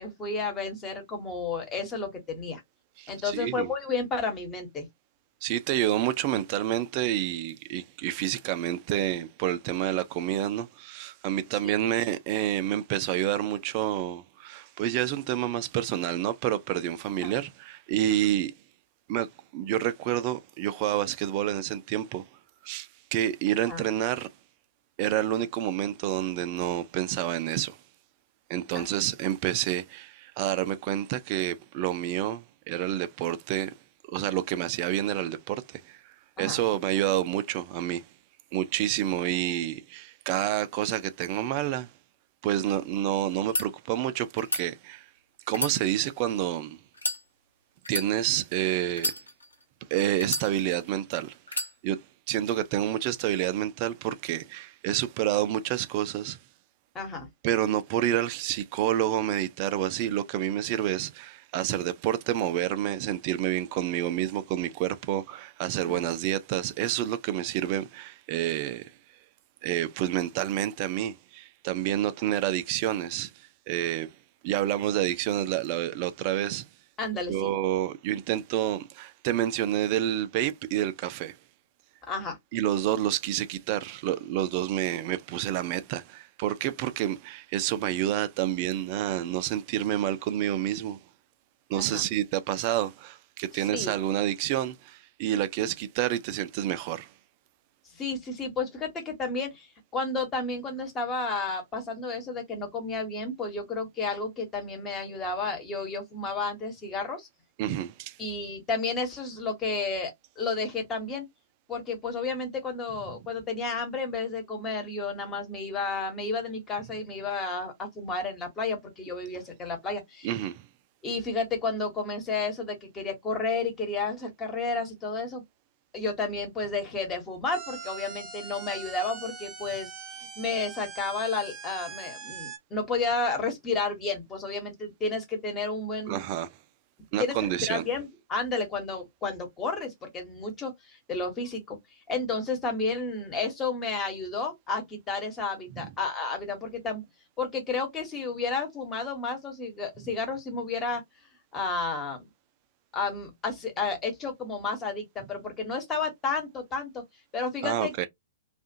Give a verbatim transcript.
fui a vencer como eso es lo que tenía. Entonces fue Sí, muy bien para mi mente. sí, te ayudó mucho mentalmente y, y, y físicamente por el tema de la comida, ¿no? A mí también me, eh, me empezó a ayudar mucho, pues ya es un tema más personal, ¿no? Pero perdí un familiar y me, ac- yo recuerdo, yo jugaba básquetbol en ese tiempo, que ir a Ajá, entrenar era el único momento donde no pensaba en eso. ajá, Entonces empecé a darme cuenta que lo mío era el deporte, o sea, lo que me hacía bien era el deporte. ajá. Eso me ha ayudado mucho a mí, muchísimo. Y cada cosa que tengo mala, pues no, no, no me preocupa mucho porque, ¿cómo se dice cuando tienes eh, eh, estabilidad mental? Yo siento que tengo mucha estabilidad mental porque he superado muchas cosas, Ajá. pero no por ir al psicólogo, meditar o así. Lo que a mí me sirve es hacer deporte, moverme, sentirme bien conmigo mismo, con mi cuerpo, hacer buenas dietas. Eso es lo que me sirve, eh, eh, pues mentalmente a mí. También no tener adicciones. Eh, ya hablamos de adicciones la, la- la otra vez. Ándale, sí. Yo, yo intento, te mencioné del vape y del café. Ajá. Y los dos los quise quitar, lo- los dos me, me puse la meta. ¿Por qué? Porque eso me ayuda también a no sentirme mal conmigo mismo. No sé Ajá. si te ha pasado que tienes Sí. alguna adicción y la quieres quitar y te sientes mejor. Sí, sí, sí, pues fíjate que también cuando también cuando estaba pasando eso de que no comía bien, pues yo creo que algo que también me ayudaba, yo yo fumaba antes cigarros Ujú. y también eso es lo que lo dejé también, porque pues obviamente cuando cuando tenía hambre en vez de comer yo nada más me iba me iba de mi casa y me iba a, a fumar en la playa porque yo vivía cerca de la playa. Ujú. Y fíjate, cuando comencé a eso de que quería correr y quería hacer carreras y todo eso, yo también pues dejé de fumar porque obviamente no me ayudaba porque pues me sacaba la, ah, me- no podía respirar bien, pues obviamente tienes que tener un buen, Ajá. Una tienes que respirar condición. bien, ándale, cuando, cuando corres, porque es mucho de lo físico. Entonces también eso me ayudó a quitar esa hábitat, a, a- hábitat, porque, tam- porque creo que si hubiera fumado más los ciga- cigarros, sí me hubiera ah, am, hace- ah, hecho como más adicta, pero porque no estaba tanto, tanto. Pero Ah, fíjate, ok.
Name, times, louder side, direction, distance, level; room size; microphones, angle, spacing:
voice 1, 0.0-2.6 3.1-4.9 11.6-11.7 17.2-17.4 18.1-18.2 23.7-23.8 28.7-28.9 36.4-36.6 56.9-57.3 65.8-66.0 77.0-77.5 82.1-82.4 91.8-92.0 93.5-93.9 97.9-107.3 108.2-111.3 111.7-120.3 121.0-125.4 125.9-129.9 130.2-136.2 137.2-141.8 142.1-147.0 147.4-151.0 151.5-152.3 152.9-157.0 157.3-158.1, left 3 dB, 20° left, 1.1 m, -32 dB
voice 2, 3.0-3.7 5.4-18.5 19.1-19.3 19.5-22.2 22.6-24.3 25.0-27.8 28.5-33.7 34.1-36.0 36.4-38.0 38.5-41.9 42.4-45.1 45.5-46.8 47.9-49.1 49.9-56.4 57.4-68.9 69.6-74.1 74.4-76.6 77.3-81.3 82.5-91.0 91.7-97.1 107.6-108.2 120.2-120.6 136.1-136.5 137.1-137.9 145.8-145.9 157.6-158.1, right 12 dB, 40° right, 0.4 m, -28 dB
sound 1, 43.3-43.7 44.4-44.6 45.5-46.4 46.9-47.2 47.8-48.1 48.9-49.6 50.2-50.9 51.5-51.7, left 1 dB, 80° left, 1.4 m, -31 dB
sound 2, 127.5-132.6, right 5 dB, 25° right, 0.9 m, -42 dB
2.4 x 2.3 x 2.7 m
figure-of-eight pair, 110°, 0 cm